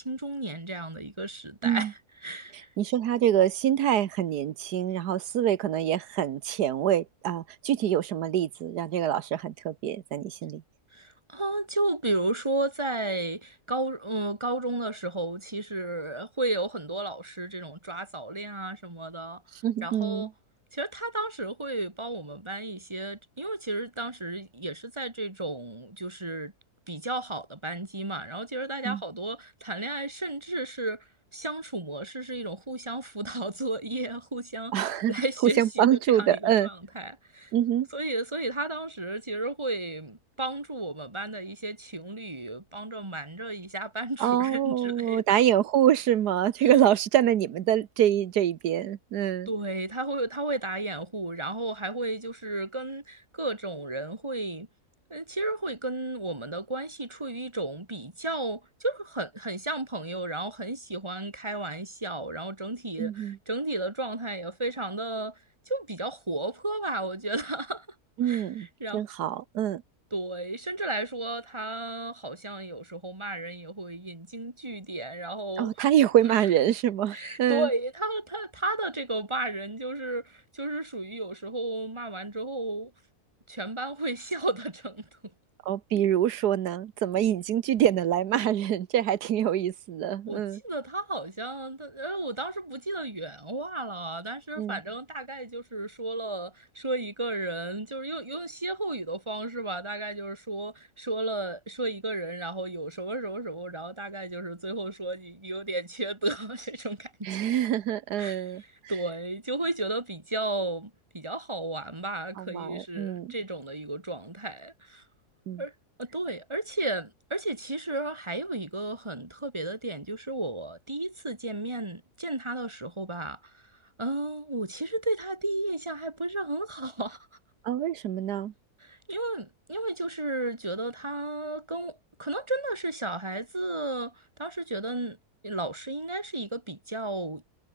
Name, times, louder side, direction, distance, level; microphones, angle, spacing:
voice 1, 0.0-2.7 10.9-19.4 19.8-20.3 20.7-26.5 26.9-31.0 31.3-37.5 37.9-45.4 46.6-46.7 49.5-54.7 55.1-65.4 65.7-67.9 68.2-69.0 70.1-75.7 77.1-82.9 83.5-85.1 90.3-107.1 108.2-115.0 115.6-115.7 116.0-123.6 124.0-127.3 128.8-135.2 135.4-137.4, right 2 dB, 15° right, 3.0 m, -33 dB
voice 2, 2.5-10.6 19.6-20.3 28.8-29.0 34.7-35.1 35.4-36.7 37.5-37.9 44.2-49.5 63.0-63.4 68.2-68.7 68.9-69.8 75.6-77.7 85.6-90.6 94.6-94.8 107.2-108.6 112.4-113.3 115.5-115.6 127.6-128.5, right 11 dB, 90° right, 1.5 m, -25 dB
omnidirectional pair, 1.7 m